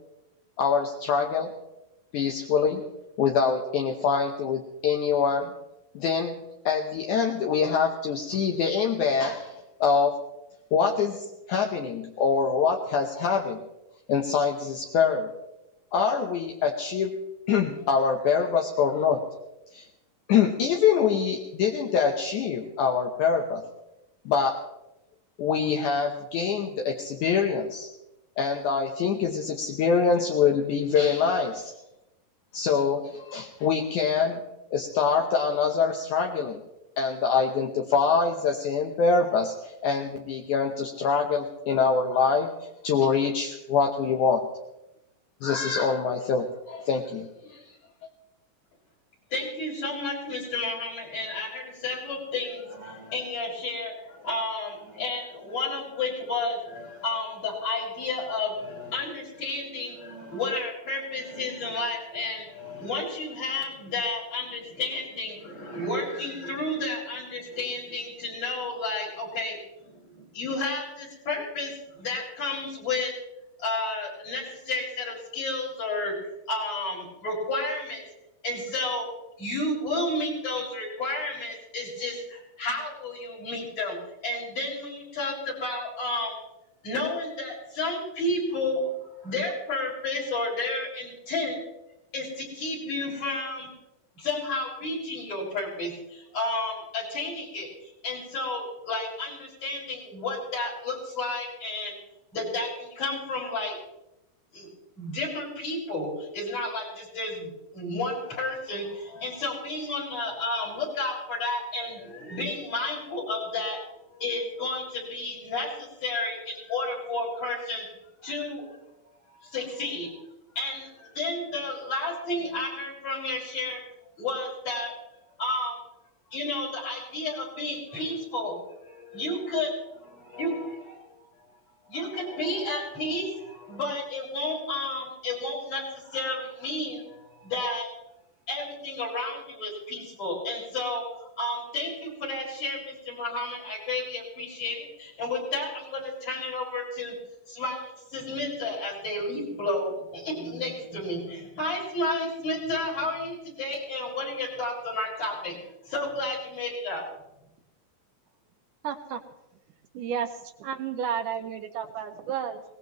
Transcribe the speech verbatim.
our struggle peacefully without any fight with anyone, then at the end we have to see the impact of what is happening or what has happened inside this period. Are we achieve our purpose or not? Even we didn't achieve our purpose, but we have gained experience, and I think this experience will be very nice. So we can start another struggling and identify the same purpose and begin to struggle in our life to reach what we want. This is all my thought. Thank you. Thank you so much, Mister Muhammad. And I heard several things in your share, um, and one of which was um, the idea of understanding what our purpose is in life. And once you have that understanding, working through that understanding to know, like, okay, you have this purpose that comes with uh, necessary set of skills or um, requirements. And so you will meet those requirements. It's just how will you meet them? And then when you talked about um, knowing that some people, their purpose or their intent is to keep you from somehow reaching your purpose, um, attaining it. And so, like, understanding what that looks like and that that can come from, like, different people. It's not like just there's one person. And so being on the um, lookout for that and being mindful of that is going to be necessary in order for a person to succeed. And then the last thing I heard from your share was that, um, you know, the idea of being peaceful. You could, you, you could be at peace, but it won't, um, it won't necessarily mean that everything around you is peaceful. And so, um, thank you for that share, Mister Muhammad. I greatly appreciate it. And with that, I'm going to turn it over to Smiley Smita as they leaf blow next to me. Hi, Smiley Smita. How are you today? And what are your thoughts on our topic? So glad you made it up. Yes, I'm glad I made it up as well.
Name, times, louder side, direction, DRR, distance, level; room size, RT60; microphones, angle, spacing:
voice 1, 0.6-1.5 2.1-2.8 3.2-5.5 6.0-6.4 6.7-10.2 10.7-13.6 14.1-15.3 15.9-17.2 17.5-19.2 19.7-19.9 20.3-23.6 24.3-24.6 25.4-27.9 28.4-31.7 32.5-34.4 34.7-36.6 37.0-44.5 45.4-47.6, left 6 dB, 70° left, 3 dB, 2.2 m, -25 dB
voice 2, 49.3-69.6 69.8-73.1 73.6-76.1 76.5-78.0 78.4-79.1 79.4-84.0 84.2-86.3 86.8-88.8 89.2-91.6 92.1-93.7 94.2-101.9 102.3-103.7 104.5-104.7 105.0-113.8 114.1-117.9 118.2-118.6 119.3-120.1 120.6-123.8 124.2-124.9 125.4-125.8 126.3-128.6 128.8-129.7 130.0-131.1 131.9-137.9 138.5-147.1 147.5-155.6 155.8-157.0, left 2 dB, 50° left, -3 dB, 6.4 m, -31 dB
voice 3, 158.8-159.2 159.9-162.6, right 8 dB, 75° right, 6 dB, 2.3 m, -32 dB
22.5 x 19.0 x 3.1 m, 0.91 s
omnidirectional pair, 4.0 m